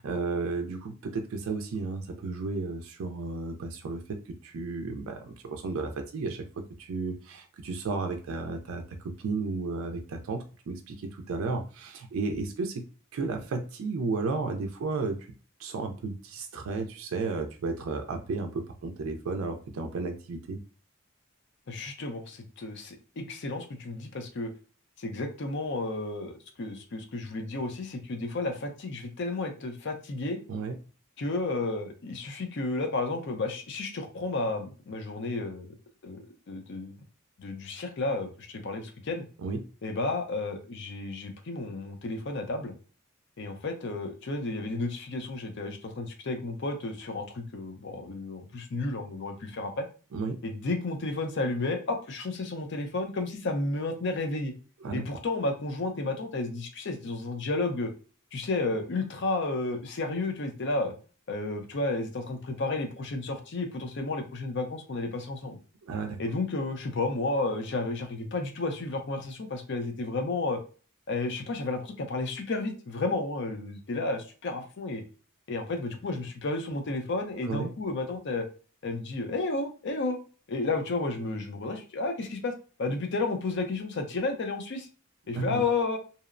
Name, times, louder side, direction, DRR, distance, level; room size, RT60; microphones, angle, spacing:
voice 1, 0.0-12.8 13.1-15.3 15.6-20.6 30.5-30.8 39.4-39.6 50.1-50.4 54.8-55.0 65.9-66.2 77.4-77.7 85.3-85.6, right 3 dB, 70° right, 4 dB, 0.4 m, -33 dB
voice 2, 21.7-24.5 25.0-30.4 31.2-35.7 36.0-36.9 37.4-39.2 39.8-42.7 43.4-49.9 50.4-54.5 54.9-57.9 58.3-60.9 61.3-65.6 66.2-70.6 71.1-75.0 75.5-78.5 78.8-80.2 80.5-84.9 85.3-86.0, left 2 dB, 55° left, 5 dB, 0.5 m, -32 dB
2.7 x 2.0 x 2.4 m, 0.37 s
head